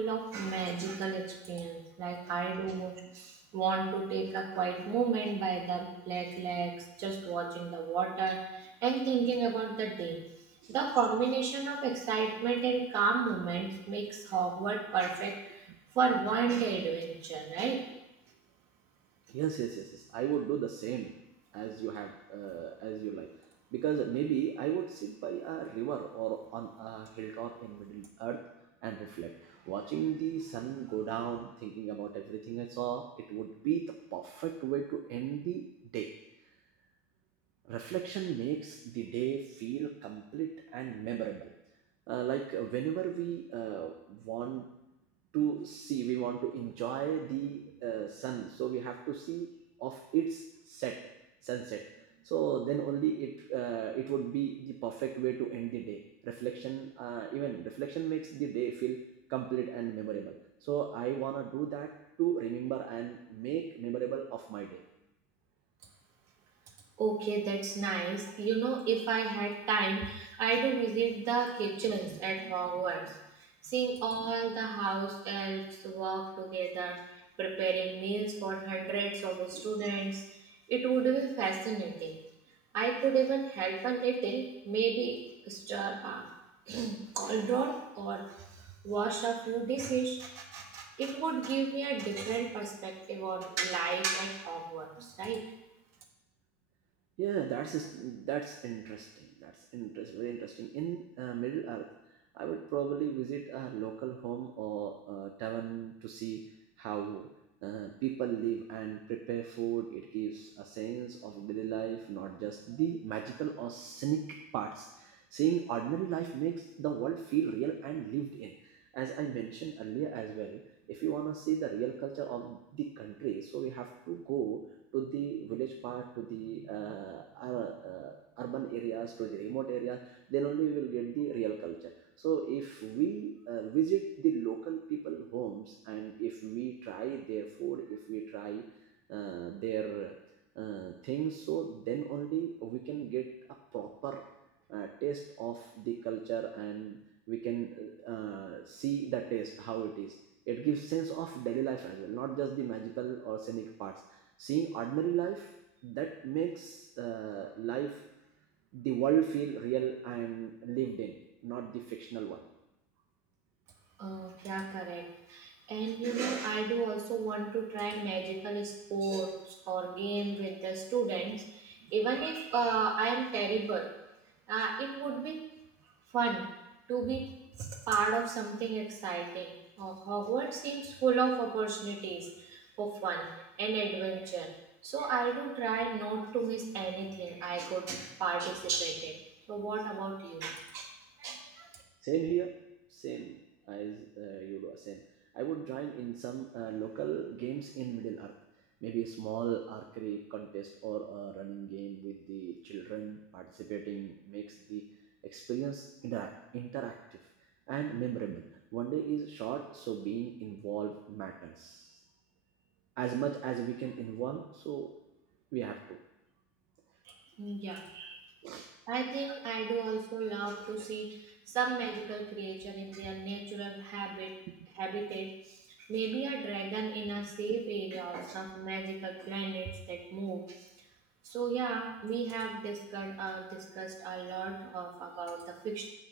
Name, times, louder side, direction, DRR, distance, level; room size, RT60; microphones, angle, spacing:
voice 1, 0.0-10.2 10.7-15.6 15.9-17.8 67.0-73.2 73.6-82.2 82.7-85.2 85.4-86.3 86.7-95.4 164.0-173.9 174.5-175.4 176.1-176.5 176.9-177.3 177.9-184.5 184.8-189.2 189.5-190.9 191.2-191.7 217.4-218.2 218.9-224.3 224.7-225.6 225.9-230.6 231.2-235.9, right 5 dB, 45° right, 3 dB, 1.5 m, -33 dB
voice 2, 19.3-21.1 21.5-23.3 23.7-28.4 28.8-35.7 35.9-36.1 37.7-41.5 42.1-44.7 45.3-49.5 49.8-51.0 51.4-59.0 59.3-60.4 60.6-61.9 62.2-64.8 72.1-72.5 79.5-79.7 97.2-101.9 102.3-106.4 106.8-107.3 107.6-120.6 120.9-124.6 124.9-138.6 139.1-140.2 140.6-144.2 144.7-147.0 147.3-150.2 150.5-155.5 155.8-158.0 158.7-161.1 161.4-162.4 192.0-192.5 192.9-193.4 193.7-195.0 195.3-198.3 198.8-204.8 205.2-207.2 207.7-208.4 208.7-212.0 213.0-214.9 215.5-216.0 218.4-218.7 228.3-228.4, right 11 dB, 60° right, 6 dB, 0.6 m, -35 dB
7.8 x 5.9 x 5.4 m, 0.91 s
supercardioid pair, 150°, 7 cm